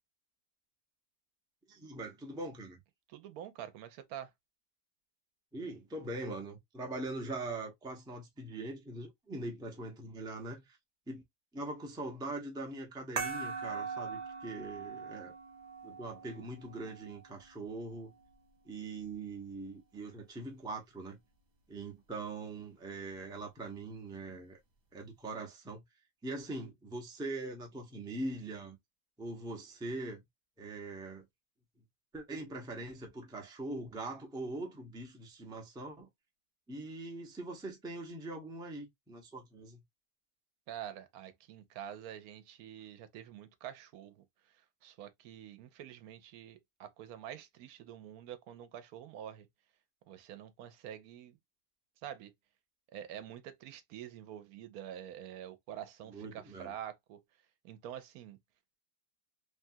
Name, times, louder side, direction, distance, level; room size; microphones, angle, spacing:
voice 1, 1.7-2.8 5.5-10.8 11.1-11.2 11.5-15.3 15.8-18.1 18.6-21.2 21.7-24.6 24.9-25.8 26.2-28.8 29.2-30.2 30.6-31.3 32.1-36.1 36.7-39.8 56.1-56.7, right 2 dB, 5° right, 0.4 m, -42 dB
voice 2, 3.1-4.3 40.7-44.5 44.8-49.5 50.1-51.4 52.0-52.3 52.9-57.2 57.6-58.4, right 10 dB, 75° right, 1.0 m, -47 dB
sound 1, 13.2-18.2, right 5 dB, 55° right, 1.1 m, -42 dB
3.1 x 2.3 x 2.6 m
omnidirectional pair, 1.6 m